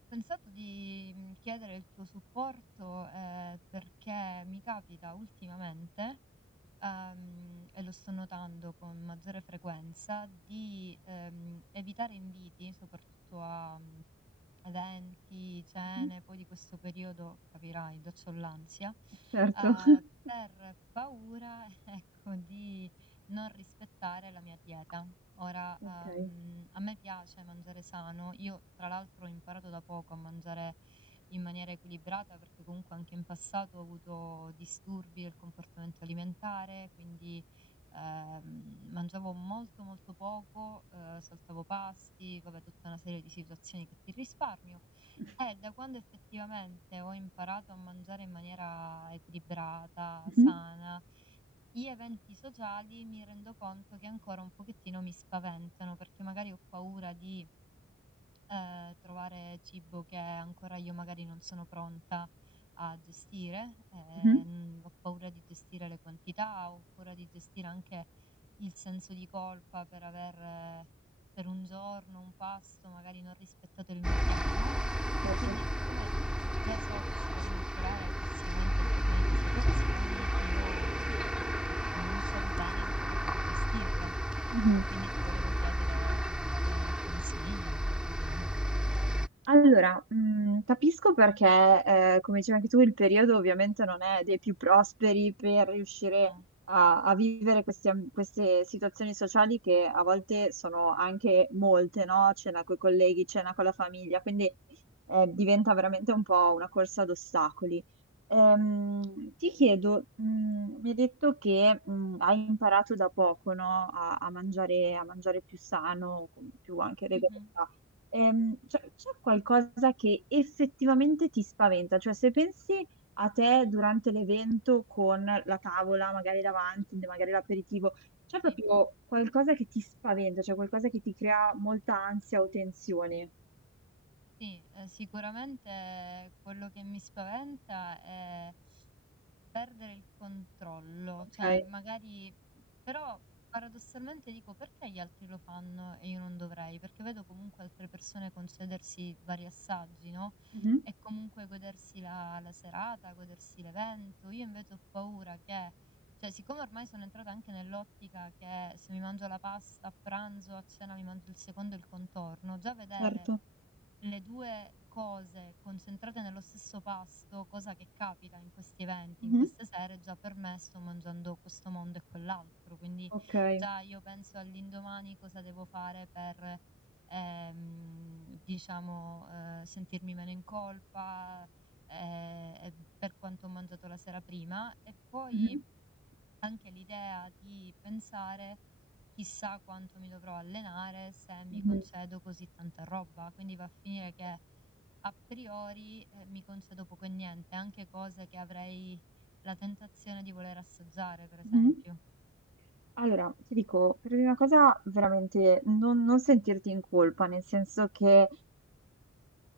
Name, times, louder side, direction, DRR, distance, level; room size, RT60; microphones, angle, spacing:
voice 1, 0.0-6.2 6.8-13.0 13.3-14.0 14.6-20.0 20.3-23.7 24.0-46.0 46.3-51.4 51.7-57.5 58.5-62.3 62.8-68.0 68.6-70.9 71.4-73.5 73.8-75.1 75.4-81.4 81.7-88.5 96.2-96.4 117.1-117.5 128.4-128.6 134.4-138.8 139.5-143.2 143.5-150.7 151.0-155.7 156.2-163.3 164.0-176.6 177.1-181.5 181.9-184.7 185.1-185.6 186.4-188.6 189.2-194.4 195.0-199.0 199.4-202.0, right 2 dB, 25° right, 6.5 m, -44 dB
voice 2, 19.3-20.0 26.1-26.3 45.2-45.3 50.4-50.5 64.2-64.4 75.2-75.4 84.5-84.9 89.5-96.3 96.7-104.5 105.1-107.8 108.3-115.4 115.7-117.2 117.6-117.7 118.1-118.8 119.2-122.8 123.2-127.9 128.3-130.9 131.2-133.3 141.4-141.6 150.6-150.8 163.0-163.4 169.2-169.5 173.1-173.6 185.3-185.5 191.5-191.8 201.5-201.8 203.0-208.3, right 3 dB, 75° right, 1.7 m, -26 dB
sound 1, 74.0-89.3, equal, 5° right, 4.7 m, -32 dB
open air
head